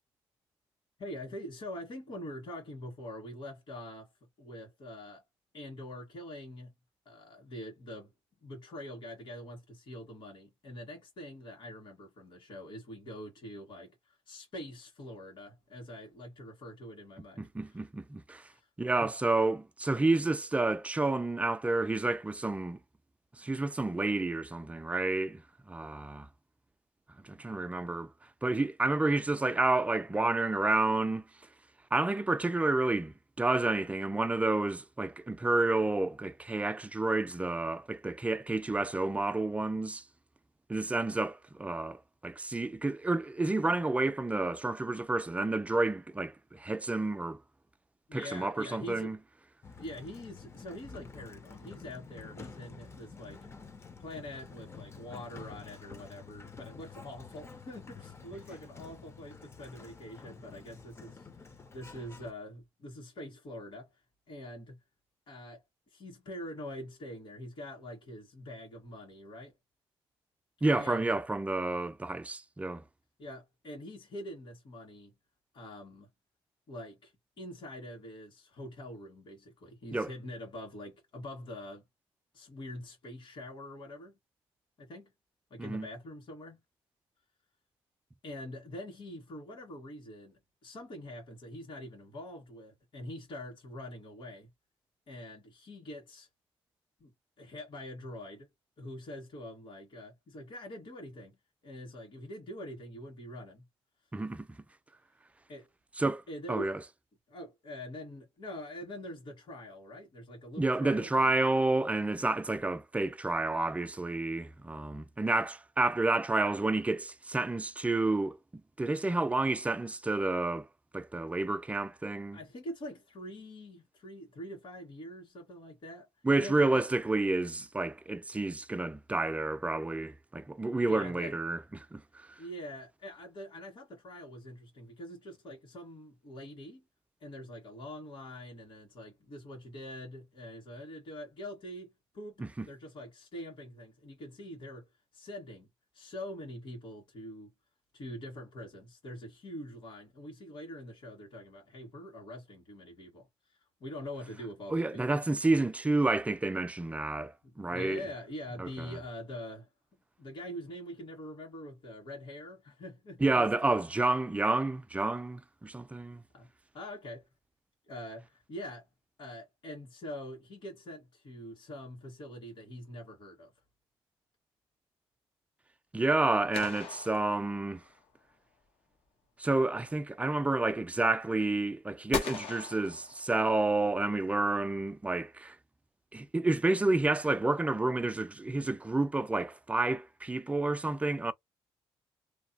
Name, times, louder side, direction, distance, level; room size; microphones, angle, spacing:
voice 1, 1.0-4.1 4.4-5.2 5.5-6.7 7.0-8.1 8.4-17.8 18.5-18.7 19.0-19.1 27.4-27.6 48.1-49.2 49.8-53.5 54.0-61.3 61.7-63.9 64.3-64.8 65.3-65.6 65.9-69.5 70.7-71.1 73.2-75.2 75.5-76.1 76.7-77.1 77.4-81.8 82.3-84.2 84.8-85.1 85.5-86.6 88.2-94.5 95.1-96.3 97.0-97.1 97.4-98.5 98.8-101.4 101.6-103.7 105.5-105.7 106.3-106.7 107.3-111.3 122.3-126.1 126.4-126.9 130.8-131.3 132.4-136.9 137.2-144.9 145.1-145.7 145.9-147.5 147.9-153.3 153.8-155.2 157.4-159.7 160.2-163.5 166.3-167.3 167.9-168.8 169.2-173.5, left 1 dB, 55° left, 1.7 m, -44 dB
voice 2, 17.4-18.4 18.8-22.8 23.4-26.3 27.2-28.1 28.4-31.2 31.9-40.0 40.7-47.4 48.1-49.2 70.6-72.8 79.9-80.1 85.6-85.9 104.1-104.5 106.0-106.2 106.5-106.8 110.6-118.4 118.8-120.7 120.9-122.4 126.2-132.0 142.4-142.7 154.7-158.0 158.6-159.0 163.2-166.2 175.9-177.8 179.4-185.6 186.1-191.3, right 2 dB, 15° right, 0.4 m, -30 dB
Sliding door, 49.6-62.3, left 5 dB, 25° left, 0.6 m, -49 dB
sound 1, 176.5-178.0 182.1-183.7, left 7 dB, 75° left, 0.9 m, -40 dB
2.8 x 2.1 x 2.8 m
cardioid pair, 90°, 10 cm